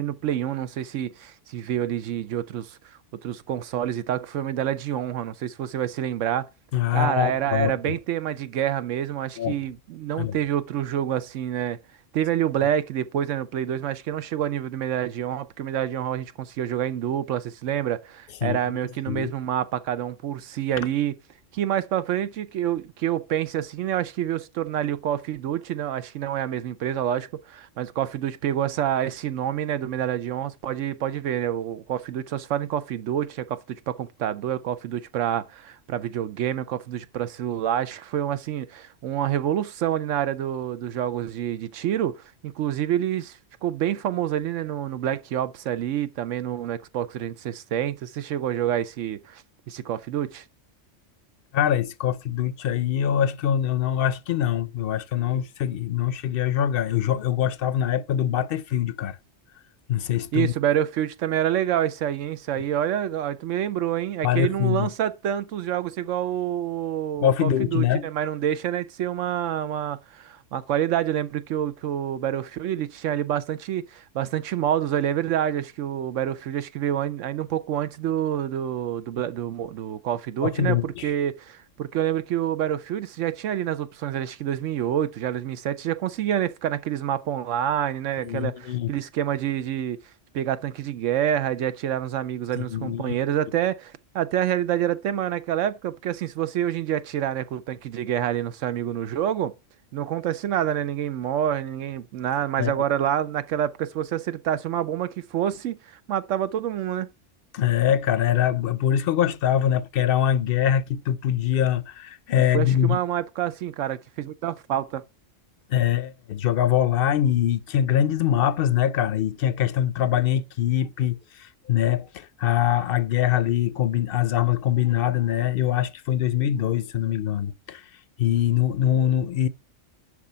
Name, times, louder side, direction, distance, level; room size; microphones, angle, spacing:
voice 1, 0.0-2.8 3.2-6.5 6.9-11.8 12.1-21.1 21.5-50.4 60.3-90.0 90.3-99.5 99.9-107.1 112.5-115.0, right 10 dB, 80° right, 1.0 m, -27 dB
voice 2, 6.7-8.0 9.4-9.6 10.2-10.3 18.4-18.6 19.1-19.3 20.8-20.9 51.5-59.2 59.9-60.5 64.2-64.9 67.2-68.1 80.4-81.1 88.2-88.9 92.6-93.2 102.6-102.7 107.5-113.0 115.7-127.9 128.2-129.5, left 10 dB, 60° left, 0.7 m, -23 dB
11.0 x 3.7 x 5.5 m
omnidirectional pair, 1.3 m